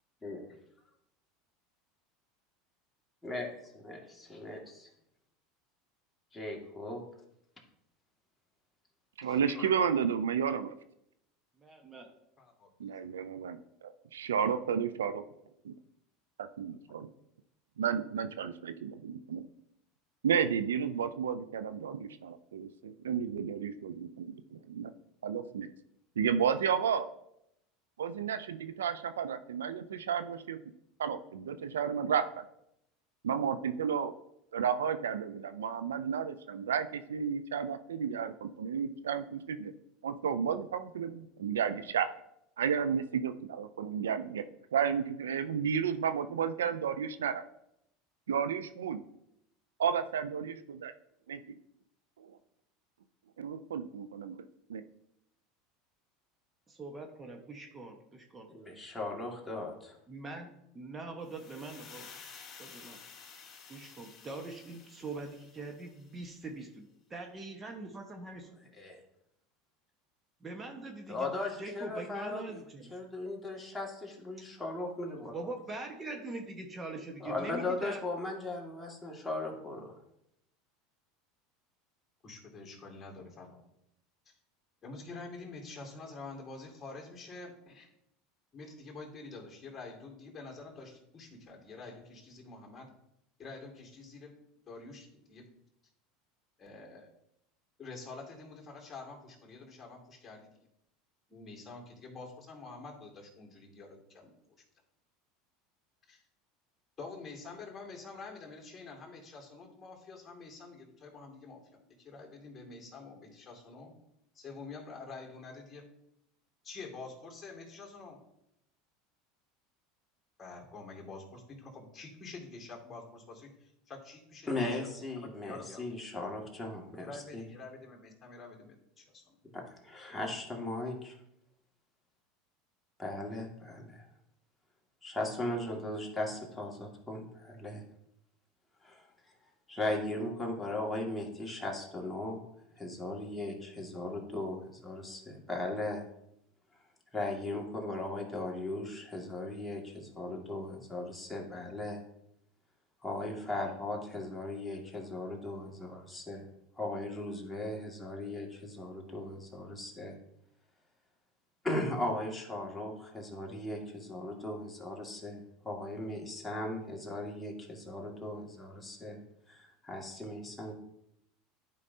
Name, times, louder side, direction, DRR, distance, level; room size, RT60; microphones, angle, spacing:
voice 1, 3.8-4.6 6.3-7.0 9.5-9.7 58.5-60.0 68.7-69.0 71.1-72.6 72.9-75.4 77.2-79.9 124.5-127.4 129.4-131.1 133.0-134.1 135.0-137.8 138.8-139.1 139.7-142.4 142.8-146.0 147.1-152.0 153.0-156.4 156.8-160.2 161.6-169.2 169.5-170.7, left 2 dB, 10° left, -1 dB, 2.0 m, -38 dB
voice 2, 9.2-10.7 12.8-15.2 15.6-15.7 16.4-17.1 17.8-19.4 20.2-24.9 25.2-25.7 26.2-27.1 28.0-30.6 31.0-32.5 33.2-34.1 34.5-39.7 40.0-42.1 42.6-44.4 44.7-47.4 48.3-49.0 49.8-50.9 51.3-51.4 52.2-52.4 53.4-54.4 54.7-54.8, right 7 dB, 90° right, 12 dB, 0.4 m, -32 dB
voice 3, 11.6-12.1 56.7-58.5 60.1-60.5 60.7-62.1 62.6-63.0 63.7-68.5 70.4-71.3 71.6-72.9 75.3-78.0, right 3 dB, 25° right, 3 dB, 1.2 m, -43 dB
voice 4, 12.4-12.9 82.2-83.6 84.3-84.4 84.8-87.9 88.5-92.9 93.4-94.4 94.7-95.5 96.6-97.1 97.8-100.6 101.3-104.3 106.1-106.2 107.0-113.9 114.3-115.9 116.6-118.2 120.4-125.8 127.0-129.4, left 3 dB, 25° left, 0 dB, 2.3 m, -47 dB
sound 1, 61.2-66.3, left 6 dB, 45° left, 1.0 m, -52 dB
11.0 x 5.2 x 2.8 m, 0.79 s
hypercardioid pair, 90°, 0 cm